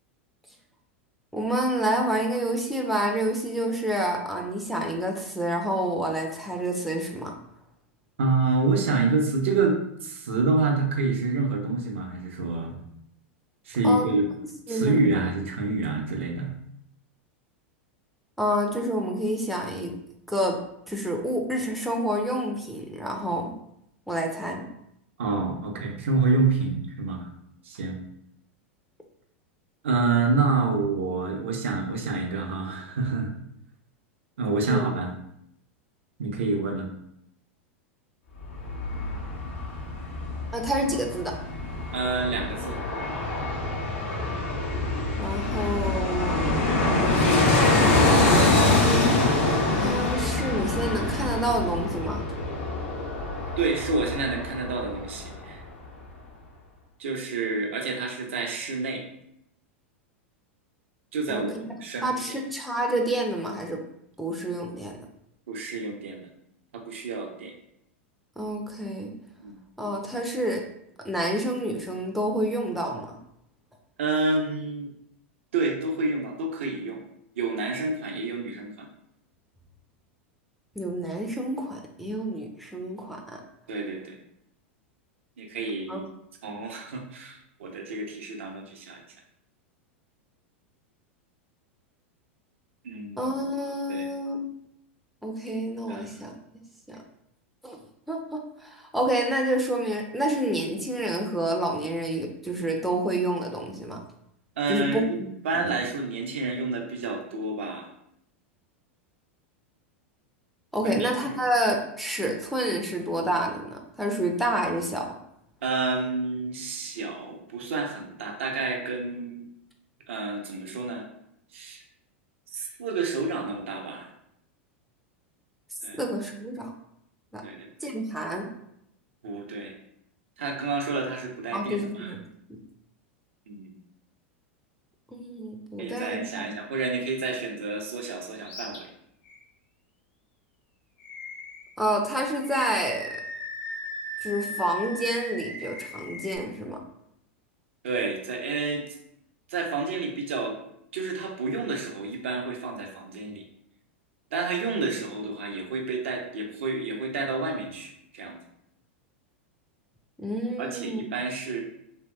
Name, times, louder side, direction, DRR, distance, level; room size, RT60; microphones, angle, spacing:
voice 1, 1.3-7.4 13.8-14.1 14.7-15.0 18.4-20.0 20.3-20.6 20.9-23.5 24.1-24.7 34.7-34.9 40.5-41.3 45.2-46.4 47.0-48.6 49.8-52.2 57.4-57.5 61.3-61.7 62.0-63.8 64.2-65.0 68.4-69.1 69.8-70.6 71.0-73.2 80.8-83.4 85.9-86.0 93.2-94.5 95.2-96.3 96.9-97.0 97.6-97.8 98.1-104.0 104.7-105.7 110.7-115.1 126.0-126.7 127.3-127.4 127.8-128.5 131.5-132.2 132.5-132.6 135.1-136.5 141.8-143.2 144.2-146.8 160.2-161.0, right 1 dB, ahead, 0 dB, 0.5 m, -28 dB
voice 2, 8.2-12.8 13.7-14.3 14.7-16.5 25.2-27.3 27.6-27.9 29.8-33.3 34.4-35.1 36.2-36.9 41.9-42.8 53.6-55.6 57.0-59.0 61.1-62.4 65.5-66.3 66.7-67.5 69.4-69.6 74.0-74.9 75.5-77.0 77.4-78.9 83.7-84.2 85.4-86.1 86.4-89.0 92.8-93.3 93.9-94.1 95.9-96.2 104.6-105.2 105.4-107.9 110.8-111.4 112.2-112.4 115.6-119.5 120.1-121.1 121.5-121.8 122.5-124.1 125.8-126.0 127.4-127.7 129.2-129.8 130.4-132.1 133.5-133.7 135.8-138.9 147.8-148.8 149.5-150.6 150.9-153.4 154.3-158.4 160.6-161.6, right 3 dB, 75° right, 3 dB, 0.6 m, -28 dB
Fixed-wing aircraft airplane, 38.4-55.4 55.7-55.8, left 2 dB, 75° left, 0.7 m, -25 dB
Animal, 138.4-138.8 139.2-139.4 141.0-141.7 142.4-146.4, left 1 dB, 60° left, 1.1 m, -37 dB
2.8 x 2.7 x 2.2 m, 0.75 s
hypercardioid pair, 95°, 7 cm